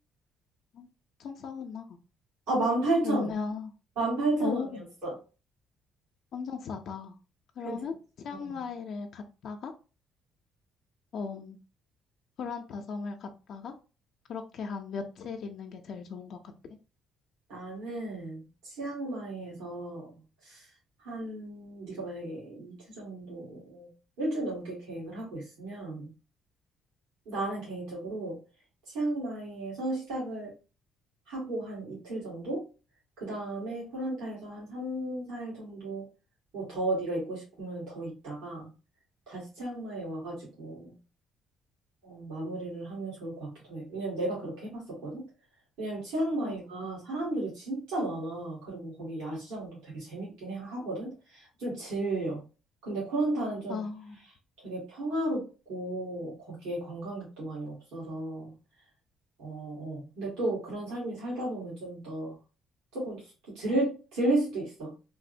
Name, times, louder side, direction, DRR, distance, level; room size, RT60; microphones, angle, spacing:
voice 1, 1.2-2.0 3.0-3.7 4.4-4.9 6.3-7.2 7.6-9.7 11.1-11.6 12.4-13.7 14.3-16.8 46.5-46.6 53.7-54.2, left 5 dB, 65° left, 4 dB, 0.4 m, -37 dB
voice 2, 2.5-3.3 3.9-4.7 5.0-5.2 7.6-7.8 8.3-8.5 17.5-20.1 20.4-20.7 21.0-23.9 24.2-26.1 27.2-28.4 28.9-30.5 31.3-32.7 33.2-36.0 36.5-38.7 39.3-40.9 42.0-45.3 45.8-52.4 52.8-53.8 54.6-58.5 59.4-62.4 62.9-64.9, right 2 dB, 90° right, -7 dB, 1.6 m, -34 dB
3.3 x 2.1 x 2.5 m, 0.33 s
cardioid pair, 95°, 0 cm